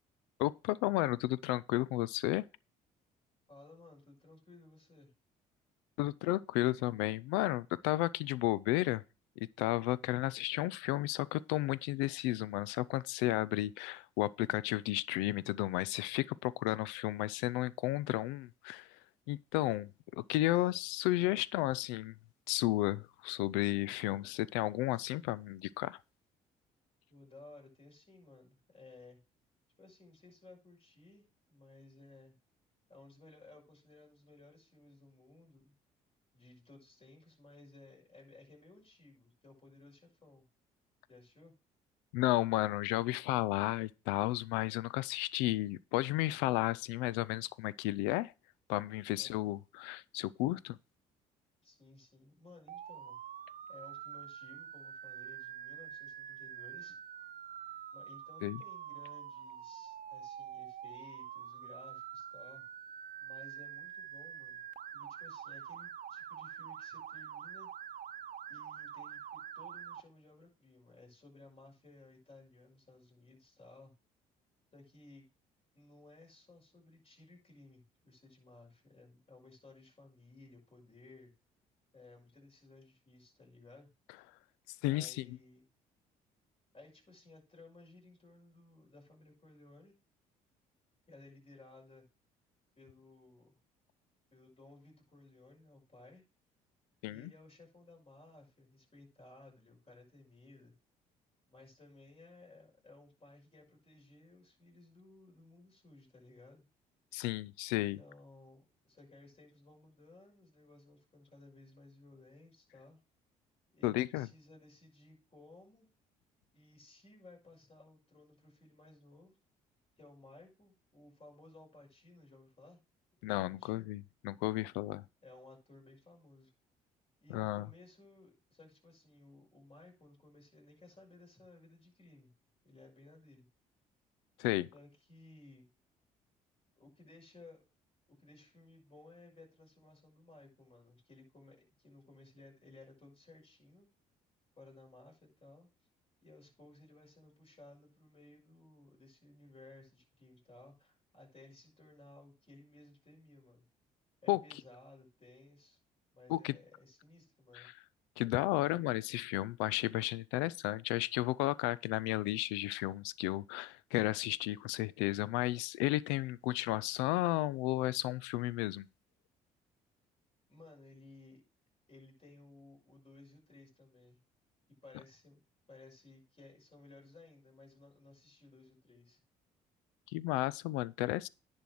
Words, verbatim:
Opa, meu mano, tudo tranquilo com você? Fala, mano, tudo tranquilo, e você? Tudo tranquilo também. Mano, eu tava aqui de bobeira e tava querendo assistir um filme, só que eu tô muito indeciso, mano. Sabe quando você abre o aplicativo de streaming e tudo mais, você fica procurando um filme, mas você não encontra um? Então, eu queria uma sugestão, assim, sua sobre filmes. Você tem algum, assim, pra me indicar? Pô, da hora, eu tenho sim, mano. É, tipo assim, não sei se você vai curtir, mas é, é um dos melhores, é considerado um dos melhores filmes do mundo, de, de todos os tempos, mas é, é, é que é meio antigo, que é o Poderoso Chefão. Já assistiu? Não, mano, já ouvi falar e tal, mas eu nunca assisti. Pode me falar, assim, mais ou menos como é que ele é? Pra mim ver se eu, se eu curto? Sim, sim. Mano, então, é um filme antigo, como eu falei, é de mil novecentos e setenta e dois, ma- então não Sei. tem grandes, assim, efeitos, gráficos e tal. Mas é muito bom, mano. Porque, tipo assim, é aquele tipo de filme que você termina e entende porque todo mundo chama de obra-prima. É sobre a máfia italiana nos Estados Unidos e tal. Só que não é só sobre tiro e crime, por ser de máfia. É, é uma história de família, poder, é muita decisão difícil, tá ligado? Sim, sim. Aí, aí tipo assim, a trama gira em torno do, da família Corleone. Ela é liderada pelo, pelo Dom Vito Corleone, né, o pai. E ele Sim. é o chefão da máfia, respeitado, ele é um cara temido. Mas também é, é um pai que quer proteger os filhos do, do mundo sujo, tá ligado? Sim, sei. Então, só que aí os tempos vão mudando, os negócios vão ficando cada vez mais violentos e tal. Tô Ele ligado? precisa decidir como e se vai passar o trono pro filho mais novo, que é o Michael, o famoso Al Pacino, já ouviu falar? O Al Não, nunca Pacino. ouvi. Nunca ouvi falar. É um ator bem famoso. E no Ah, começo, só que tipo assim, o, o Michael, no começo, ele nem quer saber dessa vida de crime. Ele é bem na dele. sei. Só que o que deixa, o que deixa o filme bom é ver a transformação do Michael, mano. Que, ele come, que no começo ele, é- ele era todo certinho, fora da máfia e tal. E aos poucos ele vai sendo puxado pro meio do, desse universo de crime e tal. Até ele se tornar o que ele mesmo temia, mano. É Pô, que, pesado, tenso, mas pô, que, é, é sinistro, mano. que da hora, mano, esse filme. Achei bastante interessante. Acho que eu vou colocar aqui na minha lista de filmes que eu quero assistir, com certeza. Mas ele tem continuação ou é só um filme mesmo? Mano, ele, ele tem o, o dois e o três também. E parece, parece que é- são melhores ainda, mas eu não, não assisti o dois e o três. Que massa, mano. Interessante.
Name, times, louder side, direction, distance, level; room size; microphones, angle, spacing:
voice 1, 0.4-2.5 6.0-9.0 9.4-18.9 19.3-22.2 22.5-26.0 42.1-48.3 48.7-50.8 58.4-58.6 84.8-85.4 97.0-97.3 107.1-108.0 113.8-114.3 123.2-125.0 127.3-127.7 134.4-134.7 154.3-154.4 156.3-156.5 157.5-157.7 158.2-168.9 180.1-181.3, left 17 dB, 80° left, 0.4 m, -33 dB
voice 2, 3.5-5.1 20.3-20.5 27.1-29.2 29.8-32.3 32.9-35.7 36.3-40.4 41.1-41.5 49.2-49.5 51.6-53.2 53.7-57.0 57.9-62.6 63.2-64.6 64.9-67.7 68.5-73.9 74.7-75.2 75.7-81.3 81.9-83.9 84.8-85.6 86.7-89.9 91.1-92.0 92.8-93.5 94.3-96.2 97.1-100.7 101.5-106.6 107.7-113.0 113.7-115.9 116.5-119.4 120.0-122.8 123.2-123.9 125.2-126.5 127.2-132.3 132.6-133.5 134.7-135.7 136.8-137.6 138.1-143.9 144.6-145.7 146.2-153.6 154.2-155.8 156.1-157.7 170.5-171.4 171.9-174.2 174.8-175.4 175.7-179.2, left 2 dB, 35° left, 6.0 m, -58 dB
Motor vehicle (road) / Siren, 52.7-70.0, right 9 dB, 50° right, 0.8 m, -46 dB
10.5 x 4.4 x 6.3 m
hypercardioid pair, 55°, 18 cm